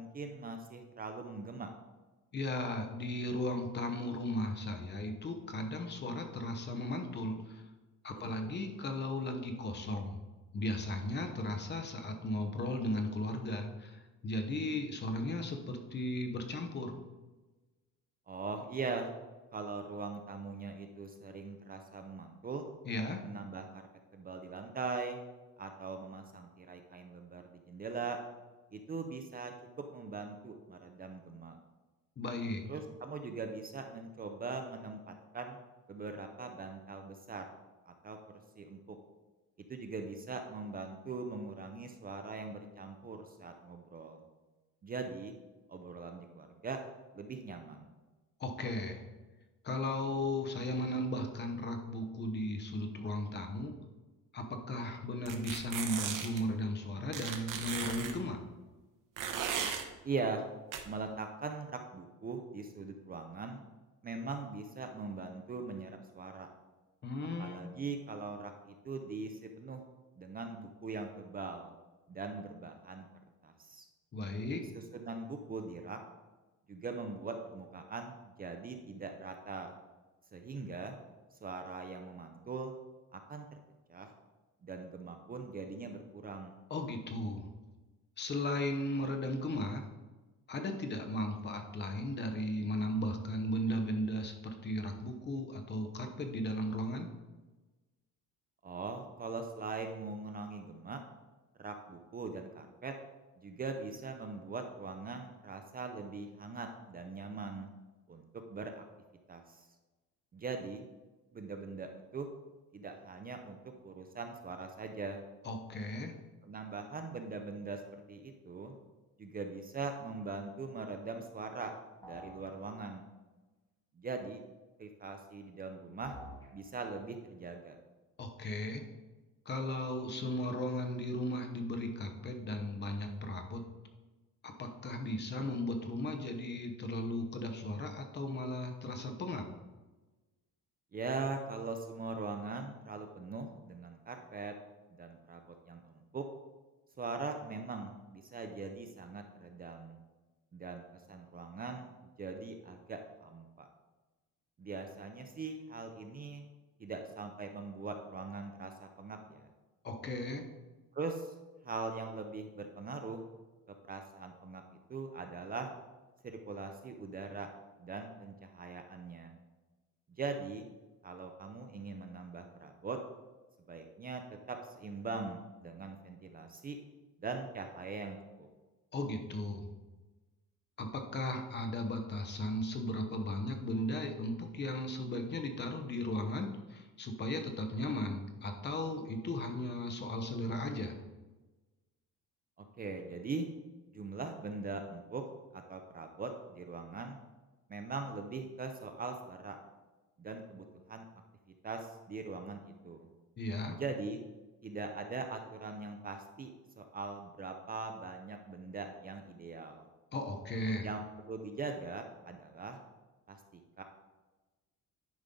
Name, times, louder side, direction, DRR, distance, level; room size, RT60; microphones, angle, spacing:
voice 1, 0.0-1.7 8.2-8.6 18.3-19.1 19.5-22.7 23.2-23.8 24.1-25.2 25.6-28.2 28.7-29.5 29.9-31.6 32.7-35.6 35.9-37.4 37.9-38.2 38.6-39.0 39.7-44.2 44.8-45.3 45.7-46.8 47.1-47.9 60.0-60.4 60.8-63.6 64.0-66.5 67.4-69.8 70.2-71.7 72.1-73.1 73.4-73.9 74.7-76.0 76.7-79.7 80.3-81.0 81.4-82.7 83.1-83.6 83.9-84.1 84.6-86.6 98.6-101.0 101.6-102.9 103.4-107.7 108.1-108.2 108.5-108.8 109.3-109.7 110.3-110.8 111.3-112.3 112.7-115.2 116.5-117.8 118.1-118.8 119.2-121.7 122.0-123.0 124.0-124.4 124.8-126.2 126.5-127.8 140.9-144.5 145.0-146.2 147.0-150.0 150.5-150.8 151.1-153.7 154.6-156.4 156.8-159.5 160.9-161.3 161.6-163.2 163.9-164.6 164.9-165.7 166.2-167.5 167.8-169.3 170.2-170.7 171.0-173.0 173.7-174.2 174.5-176.8 177.2-178.5 192.6-193.5 193.9-195.2 195.5-197.2 197.7-199.6 200.2-201.0 201.6-203.1 203.7-204.2 204.6-209.9 210.8-212.8 213.3-213.8, right 4 dB, 25° right, 6 dB, 0.6 m, -41 dB
voice 2, 2.3-7.6 8.0-10.2 10.5-17.0 22.8-23.2 32.2-32.6 48.4-49.0 49.6-53.7 54.3-58.4 67.0-67.6 74.1-74.6 86.7-87.5 88.2-89.9 90.5-97.1 115.4-116.1 128.2-128.8 129.5-133.6 134.4-139.5 159.8-160.4 178.9-179.7 180.8-191.0 203.4-203.8 210.1-210.9, left 1 dB, 30° left, 5 dB, 0.9 m, -36 dB
sound 1, 55.3-56.4 57.1-58.1 59.2-59.8 60.7-60.8, right 8 dB, 70° right, 1.0 m, -36 dB
sound 2, 122.0-122.5 126.0-126.5, equal, 10° left, 2.4 m, -48 dB
10.5 x 5.3 x 3.8 m, 1.2 s
cardioid pair, 155°, 33 cm